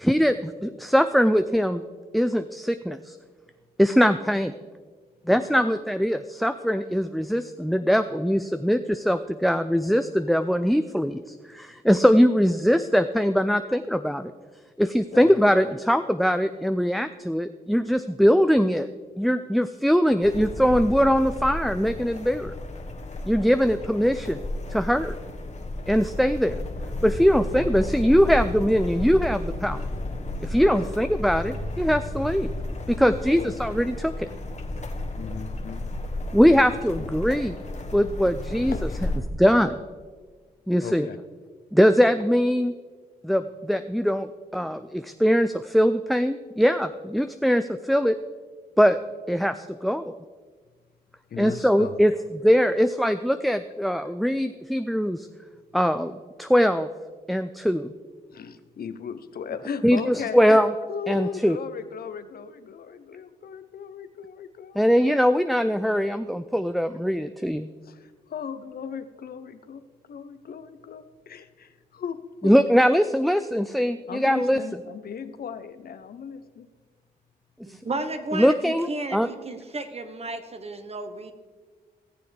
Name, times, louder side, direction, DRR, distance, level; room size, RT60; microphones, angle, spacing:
voice 1, 0.0-1.8 2.1-3.2 3.8-4.5 5.3-14.3 14.8-18.9 19.2-22.5 23.2-24.4 24.7-25.2 25.9-26.6 27.0-29.9 30.4-32.6 32.9-34.3 36.3-37.6 37.9-38.7 39.4-39.8 40.7-41.1 41.7-42.7 43.2-44.3 44.5-48.2 48.8-49.0 49.3-50.1 51.4-55.3 55.7-56.9 57.3-57.9 59.8-60.7 61.1-61.6 64.8-67.7 72.4-74.6 77.7-77.8 78.3-79.3, equal, ahead, 9 dB, 0.3 m, -22 dB
voice 2, 5.3-5.6 15.1-15.4 29.7-29.9 30.6-30.9 33.0-33.7 35.2-35.8 36.5-36.7 37.0-37.1 38.7-39.0 40.8-41.2 51.3-52.1 58.3-60.4 60.9-65.2 67.8-69.8 70.1-72.5 74.1-76.7, left 7 dB, 65° left, 11 dB, 0.7 m, -37 dB
sound 1, 20.2-39.2, left 1 dB, 45° left, 1.4 m, -33 dB
voice 3, 77.6-81.3, right 2 dB, 40° right, 8 dB, 1.0 m, -33 dB
17.5 x 7.0 x 3.3 m, 1.5 s
cardioid pair, 65°, 17 cm